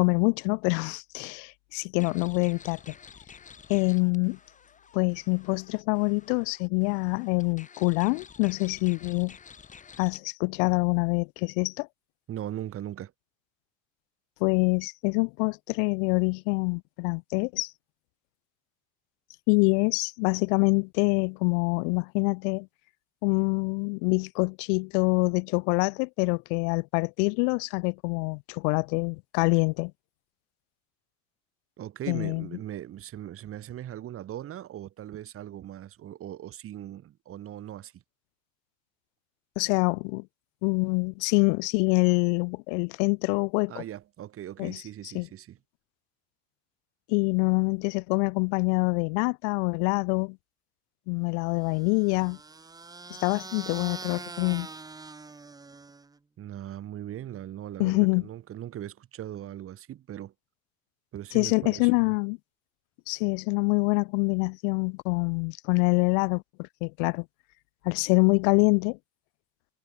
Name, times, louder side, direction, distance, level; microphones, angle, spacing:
voice 1, 0.0-2.9 3.7-4.4 4.9-9.4 10.0-11.9 14.4-17.7 19.5-22.7 23.2-29.9 32.1-32.5 39.6-40.3 40.6-43.8 44.6-44.8 45.1-45.3 47.1-50.4 51.1-52.4 53.2-54.7 57.8-58.2 61.3-62.4 63.1-67.2 67.8-69.0, left 39 dB, 65° left, 0.5 m, -25 dB
sound 1, 2.0-10.2, left 6 dB, 20° left, 3.4 m, -51 dB
voice 2, 12.3-13.1 31.8-38.0 43.7-45.6 56.4-60.3 61.1-62.1, right 12 dB, 35° right, 3.7 m, -39 dB
sound 2, 51.6-56.2, right 3 dB, 10° right, 1.6 m, -43 dB
cardioid pair, 160°, 40 cm